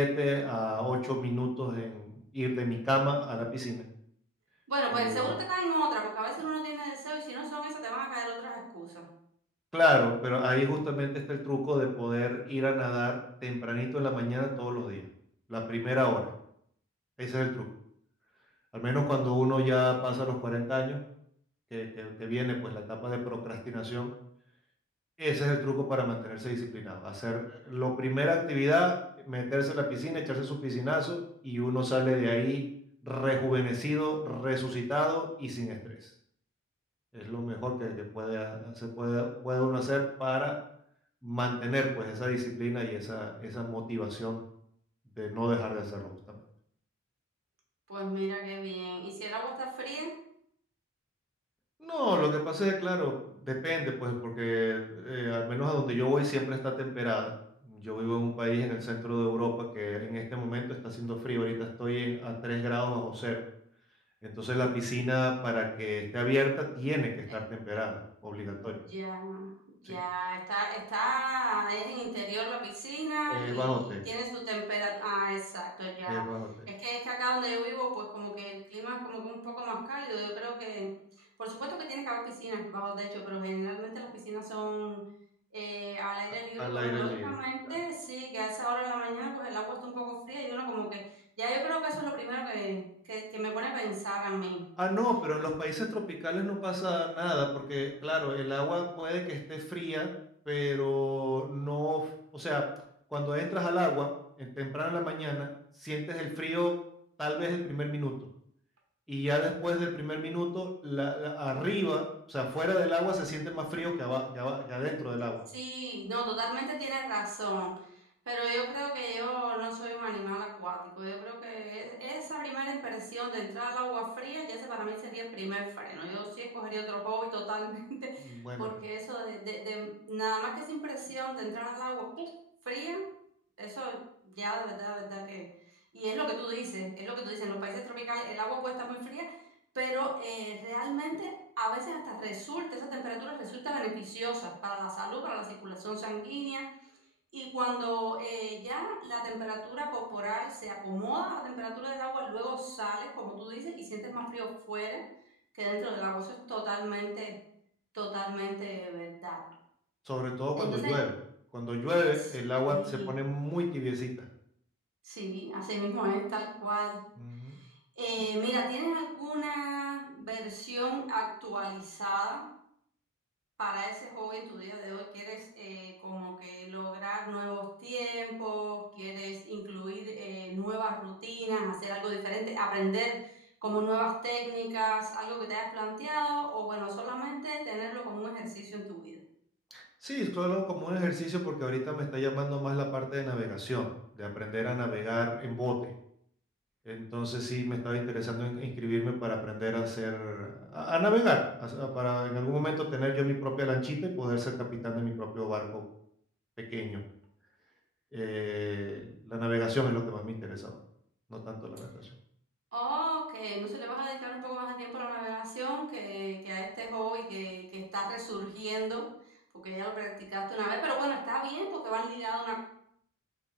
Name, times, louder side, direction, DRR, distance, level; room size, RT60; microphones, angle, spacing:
voice 1, 0.0-3.8 5.0-5.3 9.7-15.0 15.5-16.3 17.2-17.6 18.7-21.0 21.7-24.1 25.2-28.9 29.2-32.6 33.0-36.1 37.1-40.6 41.2-44.4 45.2-46.4 51.8-53.1 53.5-57.3 57.7-63.4 64.2-68.7 69.9-70.0 73.3-74.0 76.1-76.5 86.6-87.3 87.6-87.8 94.8-100.1 100.5-102.6 103.1-104.1 104.4-105.5 105.8-106.7 107.2-108.1 109.1-115.4 128.4-128.7 160.1-161.1 161.5-164.1 167.4-167.6 189.7-193.9 194.2-195.9 196.9-204.5 204.8-205.8 206.7-207.0 208.1-210.7 211.3-211.9, left 1 dB, ahead, -2 dB, 0.5 m, -31 dB
voice 2, 4.7-9.0 47.9-50.1 68.5-69.5 69.8-76.2 76.7-80.9 81.2-85.0 85.5-94.6 115.5-117.7 118.3-132.3 132.7-133.0 133.6-134.0 134.2-135.5 135.9-139.4 139.7-146.6 147.3-155.0 155.6-157.3 157.9-159.4 160.6-161.0 162.7-163.1 165.0-167.0 167.6-167.7 168.0-172.4 173.6-189.2 212.7-219.0 219.6-222.6, right 2 dB, 85° right, -1 dB, 0.9 m, -35 dB
2.8 x 2.5 x 3.8 m, 0.66 s
head